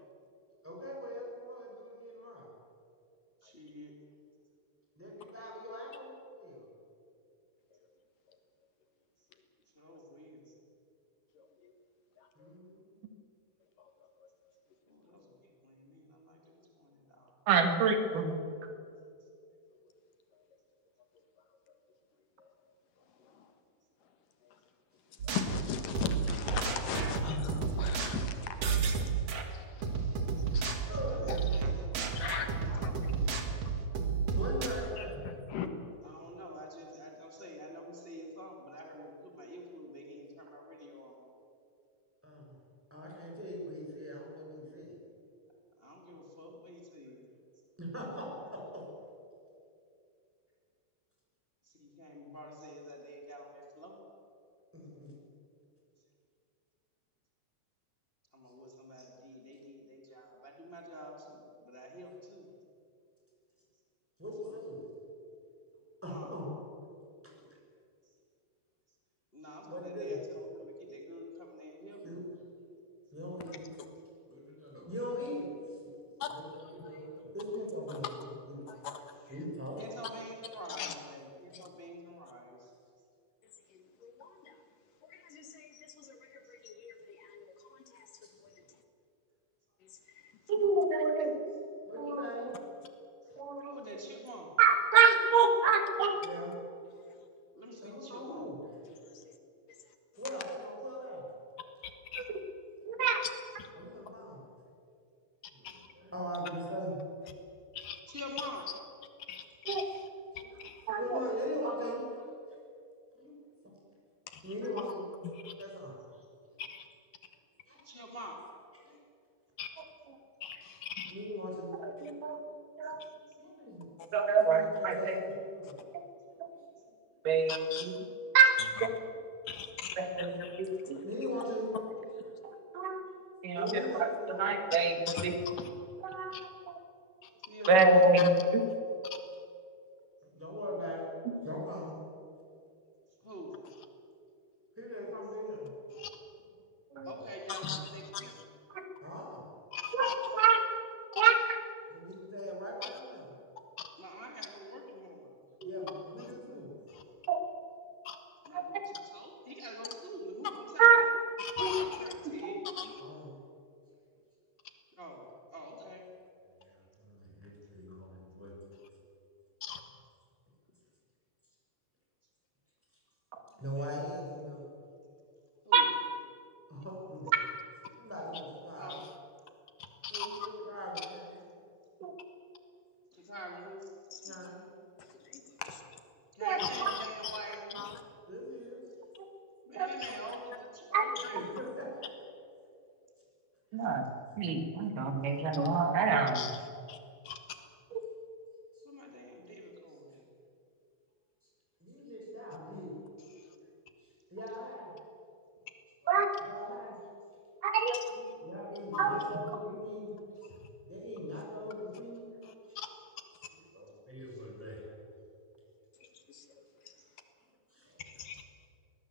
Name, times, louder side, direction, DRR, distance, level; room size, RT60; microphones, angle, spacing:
voice 1, 0.6-2.5 5.0-6.6 12.3-12.8 30.9-31.3 34.4-35.2 42.2-42.6 42.9-44.9 47.8-48.8 54.7-55.1 59.0-59.1 64.2-64.8 66.0-66.5 69.6-70.2 70.6-70.7 72.0-72.2 73.1-73.7 74.3-75.5 76.3-78.1 78.4-78.8 79.3-79.8 81.5-81.6 91.8-92.5 96.2-96.5 97.8-98.6 100.2-101.2 103.8-104.4 105.5-107.0 111.0-112.3 113.1-113.3 114.4-115.0 115.6-116.2 117.7-117.8 118.8-119.0 121.1-121.7 123.4-123.9 124.4-125.7 126.8-126.9 130.8-131.8 133.6-134.5 137.5-137.7 138.0-138.2 140.2-141.0 141.4-142.0 144.8-145.7 149.0-149.4 151.9-153.2 155.6-156.7 163.0-163.4 166.7-168.5 173.6-174.6 176.7-177.3 178.0-179.0 180.4-181.4 184.2-184.7 188.3-188.8 191.3-191.9 201.8-202.9 204.3-204.9 206.0-206.2 206.4-207.0 208.1-210.1 210.9-212.4 212.7-212.8 213.7-214.9 217.7-218.0, left 1 dB, 5° right, -2 dB, 6.5 m, -41 dB
voice 2, 3.4-3.9 9.8-10.4 15.0-15.2 15.6-16.4 17.2-17.3 31.1-32.3 32.6-33.9 36.0-41.3 45.8-47.2 52.0-54.0 58.3-61.4 61.6-62.4 64.4-64.6 66.1-66.3 69.3-72.2 79.8-82.6 93.7-94.5 97.5-98.4 108.1-108.6 117.8-118.4 137.5-138.1 143.2-143.5 147.1-147.6 147.9-148.3 154.0-155.3 158.5-158.8 159.1-160.9 161.8-162.6 165.0-165.2 165.5-166.0 175.7-175.8 178.8-179.0 180.1-180.3 183.3-183.8 186.3-187.9 189.7-191.5 198.9-200.1, equal, 20° left, 0 dB, 2.6 m, -47 dB
voice 3, 11.4-11.7 12.2-12.5 13.8-13.9 14.2-14.3 22.4-22.5 23.2-23.5 25.1-30.0 30.4-30.8 31.3-31.7 32.1-33.1 35.0-35.7 73.5-73.6 76.2-77.1 77.9-78.0 78.7-79.1 80.7-81.0 81.5-81.7 83.7-84.6 85.0-88.1 88.4-88.5 90.1-90.3 97.0-97.1 99.1-99.3 99.7-99.8 102.1-102.3 103.6-103.7 105.6-105.9 107.7-108.0 108.4-108.8 109.3-110.1 110.3-110.9 114.3-114.4 115.2-115.5 116.6-116.9 119.6-119.7 120.4-121.1 127.5-127.9 128.6-128.9 129.5-131.0 135.1-135.7 136.3-136.4 137.2-137.3 138.2-138.3 143.6-143.9 145.9-146.1 147.5-148.4 149.7-150.4 151.1-151.2 152.8-152.9 153.8-153.9 156.2-156.3 156.9-157.0 158.0-158.2 161.4-162.0 162.8-163.0 168.8-168.9 169.6-169.8 178.9-179.1 180.0-180.5 184.1-184.4 185.0-186.0 186.6-187.4 187.7-188.0 190.0-190.2 191.2-191.3 196.3-196.6 196.9-197.0 197.2-197.4 203.3-203.4 207.9-208.0 208.9-209.1 210.6-210.7 212.4-212.9 216.0-216.9 218.1-218.6, left 7 dB, 80° left, 7 dB, 3.2 m, -41 dB
voice 4, 17.5-18.4 90.5-91.4 92.0-92.2 93.4-93.8 94.6-96.2 102.3-102.4 102.9-103.2 109.7-109.8 110.9-111.2 121.8-122.4 122.8-123.0 124.1-125.2 125.9-126.0 127.3-127.9 128.4-128.5 128.8-128.9 130.0-130.3 130.9-131.0 132.4-133.0 133.4-133.7 134.0-135.0 135.2-135.3 136.0-136.4 136.7-136.8 137.7-138.6 147.0-147.2 148.8-148.9 149.9-150.1 150.4-150.6 151.2-151.4 155.6-155.7 157.3-157.4 158.6-158.8 160.8-161.1 161.6-161.7 162.4-162.6 175.7-175.8 182.0-182.1 186.4-186.6 189.8-189.9 190.9-191.1 193.7-194.1 194.4-196.4 206.1-206.3 207.6-208.0 209.0-209.2, right 5 dB, 80° right, 7 dB, 3.3 m, -26 dB
sound 1, 25.2-29.4 29.8-34.7, right 5 dB, 55° right, 2.8 m, -32 dB
23.0 x 18.5 x 7.9 m, 2.5 s
omnidirectional pair, 3.8 m